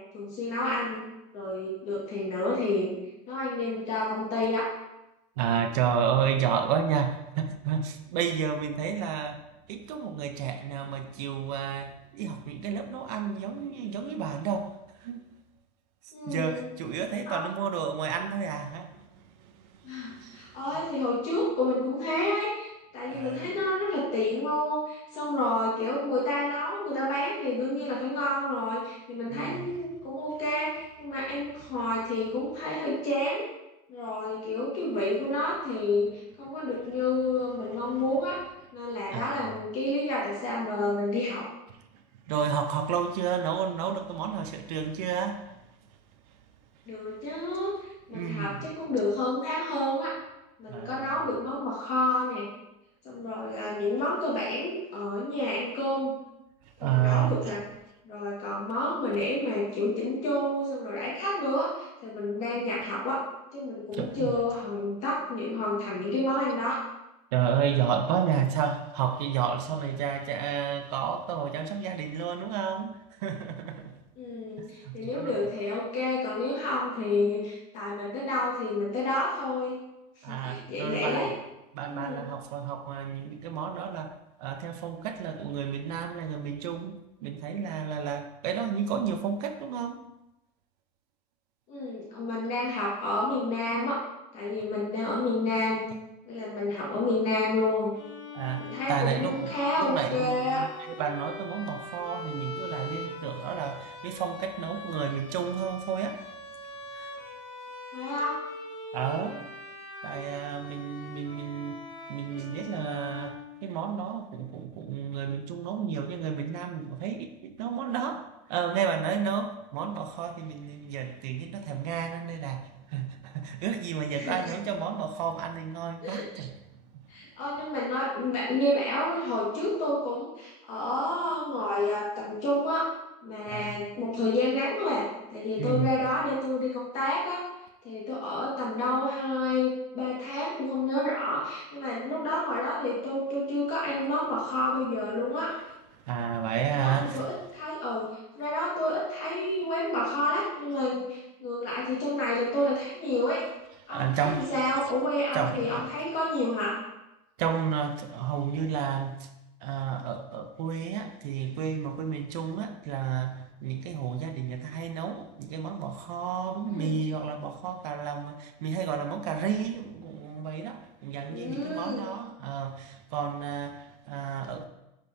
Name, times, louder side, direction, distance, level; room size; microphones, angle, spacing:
voice 1, 0.1-1.0 1.3-2.9 3.3-4.7 16.1-16.7 17.3-17.4 19.8-33.5 33.9-38.4 38.7-41.5 46.9-50.1 50.6-52.5 53.0-56.2 56.8-57.6 58.1-63.2 63.5-66.8 74.2-79.8 80.3-81.3 81.9-82.3 91.7-94.0 94.3-95.9 96.3-97.9 98.6-100.7 107.9-108.4 124.2-124.5 126.0-126.3 127.1-132.9 133.2-135.0 135.3-137.4 137.8-145.5 146.7-147.2 147.5-148.0 148.3-153.4 153.9-156.8 166.7-167.0 171.3-172.1, left 1 dB, 35° left, 1.8 m, -30 dB
voice 2, 5.4-9.4 9.7-15.2 16.0-20.9 23.1-23.5 29.3-29.8 37.9-38.0 39.1-39.6 41.9-45.6 48.1-48.7 50.7-51.2 56.8-57.6 63.9-64.4 67.3-74.0 74.6-75.4 80.2-81.4 81.7-90.0 98.3-106.2 106.9-107.1 108.9-109.5 110.0-111.8 112.1-126.6 126.9-127.1 133.5-133.8 135.6-136.0 145.9-147.3 153.9-154.7 155.3-155.8 157.4-159.3 159.6-174.6, right 8 dB, 80° right, 0.8 m, -31 dB
Bowed string instrument, 97.9-114.0, left 3 dB, 80° left, 2.2 m, -42 dB
9.9 x 5.3 x 2.8 m
supercardioid pair, 175°, 20 cm